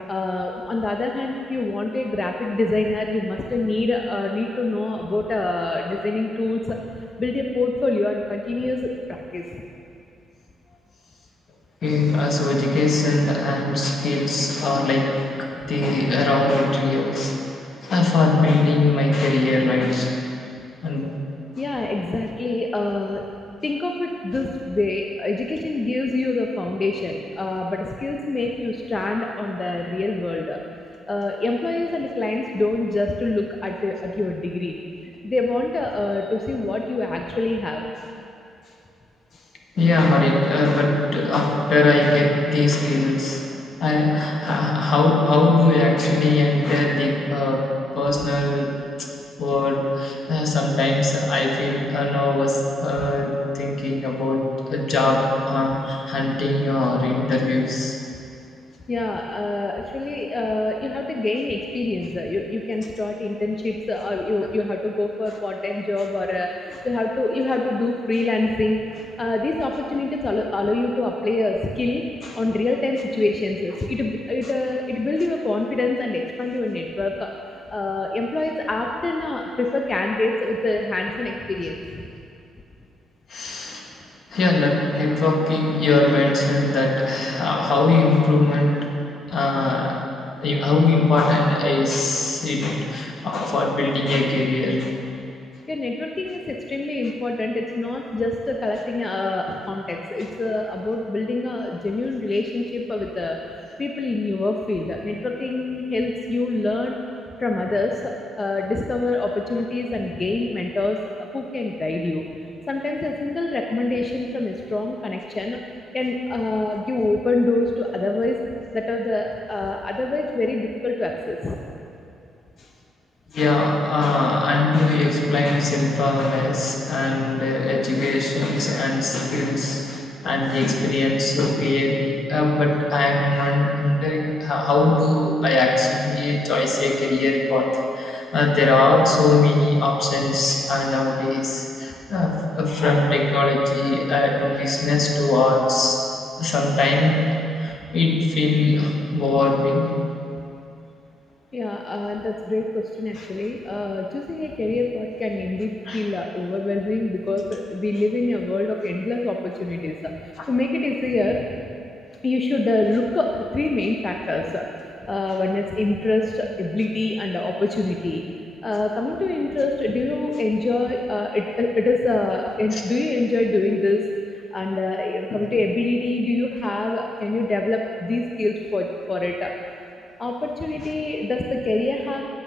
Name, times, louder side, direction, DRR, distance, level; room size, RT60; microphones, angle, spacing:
voice 1, 0.1-9.6 21.6-23.3 23.6-30.6 31.1-34.7 35.0-37.9 58.9-72.0 72.4-82.1 95.7-107.0 107.4-112.3 112.7-115.6 115.9-118.4 118.7-121.6 151.5-161.6 162.2-164.7 165.0-168.2 168.6-174.0 174.3-179.5 180.2-182.2, left 2 dB, 30° left, 2 dB, 0.7 m, -25 dB
voice 2, 11.8-20.2 20.8-21.2 39.7-48.7 49.0-49.1 49.4-58.0 72.2-72.3 83.3-83.8 84.3-88.9 89.3-90.0 90.4-94.9 123.3-146.0 146.4-150.0 153.1-153.3 155.9-156.0 160.4-160.5 172.7-172.8 175.3-175.4, left 2 dB, 60° left, 1 dB, 1.5 m, -21 dB
8.9 x 8.5 x 5.3 m, 2.6 s
cardioid pair, 90°, 0 cm